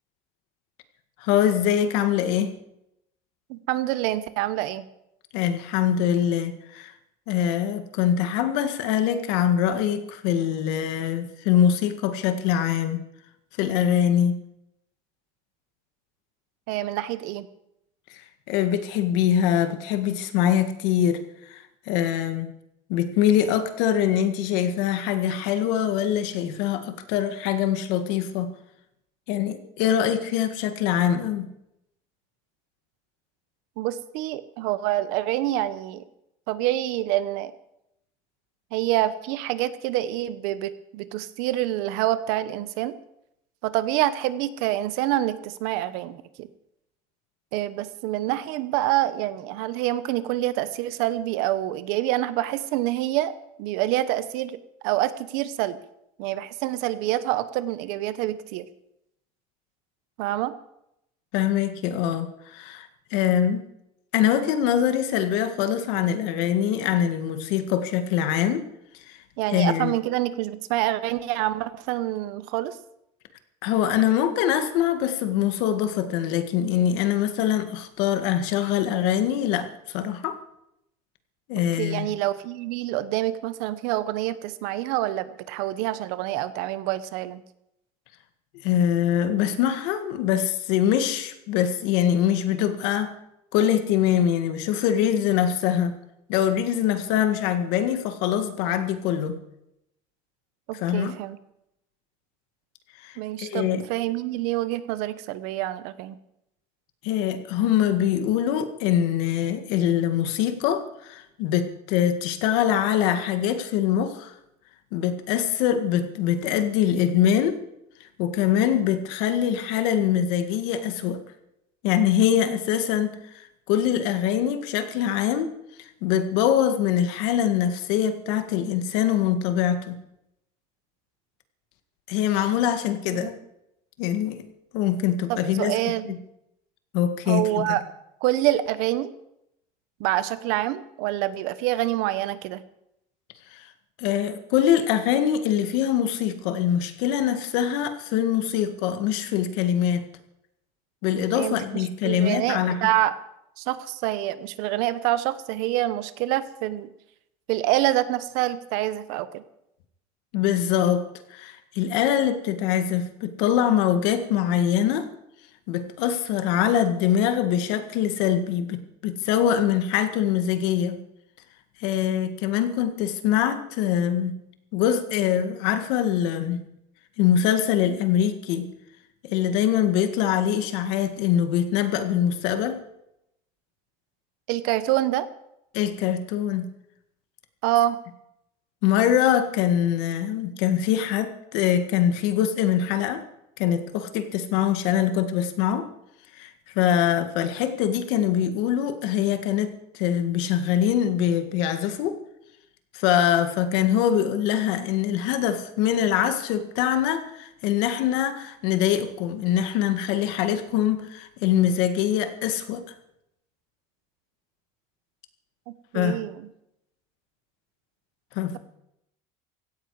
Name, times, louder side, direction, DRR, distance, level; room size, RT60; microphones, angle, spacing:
voice 1, 1.2-2.5 5.3-6.9 7.3-13.0 13.6-14.4 18.5-22.5 22.9-28.5 29.3-31.5 61.3-63.6 64.1-68.7 69.1-69.2 69.5-69.9 73.6-80.4 81.5-82.1 88.6-93.1 93.5-96.0 96.3-99.4 100.7-101.1 103.0-103.8 107.0-114.3 114.9-117.6 118.2-121.2 121.8-123.1 123.7-125.5 126.0-130.0 132.1-133.4 134.0-134.4 134.7-135.7 136.1-136.2 136.9-137.7 143.5-143.7 144.0-150.0 151.0-152.9 160.3-165.1 165.7-171.0 171.8-174.4 174.7-176.6 177.2-178.7 179.2-182.8 185.7-186.7 188.8-193.2 193.6-195.9 196.4-202.2 202.9-212.8 215.9-216.2 218.4-218.6, left 10 dB, 85° left, 9 dB, 1.8 m, -23 dB
voice 2, 3.5-4.8 16.7-17.5 33.8-36.1 36.5-37.5 38.7-43.0 43.6-46.5 47.5-53.3 53.6-54.6 54.8-55.8 56.2-58.7 60.2-60.5 69.4-72.8 81.8-87.4 100.7-101.4 103.2-106.2 133.2-133.3 135.3-136.1 137.3-137.8 138.2-139.1 140.0-142.6 151.3-153.2 153.6-156.9 157.5-159.4 184.5-185.3 187.6-188.0 215.7-216.5, right 15 dB, 80° right, 14 dB, 1.1 m, -26 dB
16.5 x 14.0 x 4.9 m, 0.81 s
cardioid pair, 180°, 16 cm